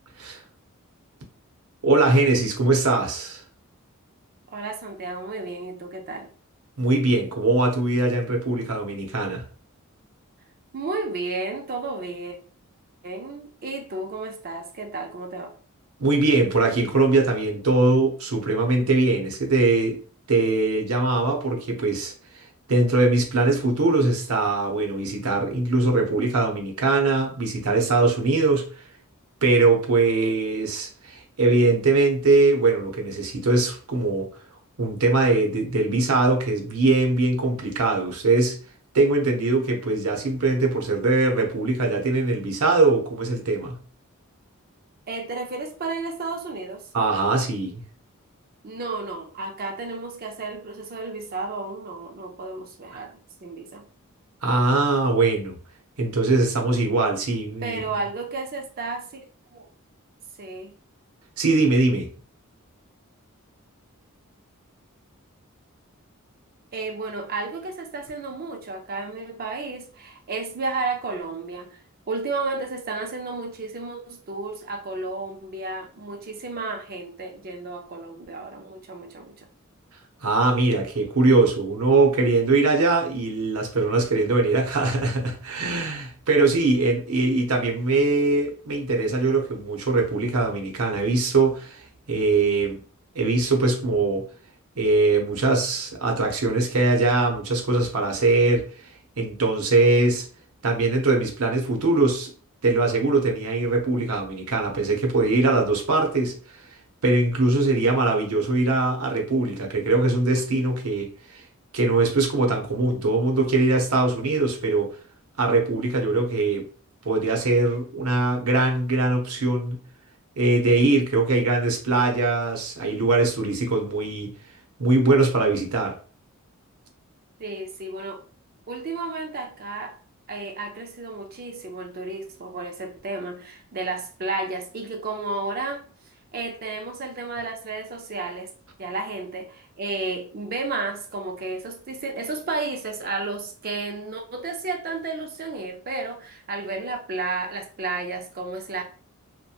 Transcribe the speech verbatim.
Hola Génesis, ¿cómo estás? Hola Santiago, muy bien. ¿Y tú qué tal? Muy bien, ¿cómo va tu vida allá en República Dominicana? Muy bien, todo bien. ¿Y tú cómo estás? ¿Qué tal? ¿Cómo te va? Muy bien, por aquí en Colombia también todo supremamente bien. Es que te, te llamaba porque pues dentro de mis planes futuros está, bueno, visitar incluso República Dominicana, visitar Estados Unidos, pero pues evidentemente, bueno, lo que necesito es como un tema de- de- del visado que es bien, bien complicado. Ustedes tengo entendido que pues ya simplemente por ser de República ya tienen el visado, ¿o cómo es el tema? Eh, ¿te refieres para ir a Estados Unidos? Ajá, sí. No, no. Acá tenemos que hacer el proceso del visado. Aún no, no podemos viajar sin visa. Ah, bueno, entonces estamos igual, sí. Pero mm, algo que se está haciendo, sí. Sí, dime, dime. Eh, bueno, algo que se está haciendo mucho acá en el país es viajar a Colombia. Últimamente se están haciendo muchísimos tours a Colombia, muchísima gente yendo a Colombia ahora, mucha, mucha, mucha. Ah, mira, qué curioso. Uno queriendo ir allá y las personas queriendo venir acá. Pero sí, en- y, y también me, me interesa, yo creo que mucho República Dominicana. He visto, eh, he visto pues como eh, muchas atracciones que hay allá, muchas cosas para hacer. Entonces, también dentro de mis planes futuros, te lo aseguro, tenía ir República Dominicana. Pensé que podía ir a las dos partes, pero incluso sería maravilloso ir a, a República, que creo que es un destino que, que no es pues como tan común. Todo el mundo quiere ir a Estados Unidos, pero a República yo creo que podría ser una gran, gran opción eh, de ir. Creo que hay grandes playas, hay lugares turísticos muy, muy buenos para visitar. Sí, sí, bueno, últimamente acá eh, ha crecido muchísimo el turismo por ese tema de las playas y que como ahora eh, tenemos el tema de las redes sociales, ya la gente eh, ve más como que esos, dice- esos países a los que no, no te hacía tanta ilusión ir, pero al ver la pla- las playas, cómo es la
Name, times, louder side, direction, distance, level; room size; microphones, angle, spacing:
voice 1, 1.8-3.4 6.8-9.4 16.0-20.0 20.3-22.1 22.7-28.7 29.4-34.3 34.8-38.6 38.9-43.8 46.9-47.8 54.4-55.6 56.0-57.8 61.4-62.1 80.2-92.8 93.1-94.3 94.8-98.7 99.2-100.3 100.6-102.3 102.6-106.3 107.0-111.4 111.7-114.9 115.4-116.6 117.0-119.8 120.4-124.3 124.8-125.9, right 3 dB, 85° right, 0.7 m, -21 dB
voice 2, 4.5-6.3 10.7-12.4 13.0-15.5 45.1-46.9 48.6-53.9 57.6-59.3 59.5-59.7 60.4-60.7 66.7-71.8 72.1-79.5 127.4-128.2 128.7-130.0 130.3-135.8 136.3-138.5 138.8-148.8, right 3 dB, 45° right, 0.5 m, -32 dB
2.8 x 2.1 x 2.3 m
head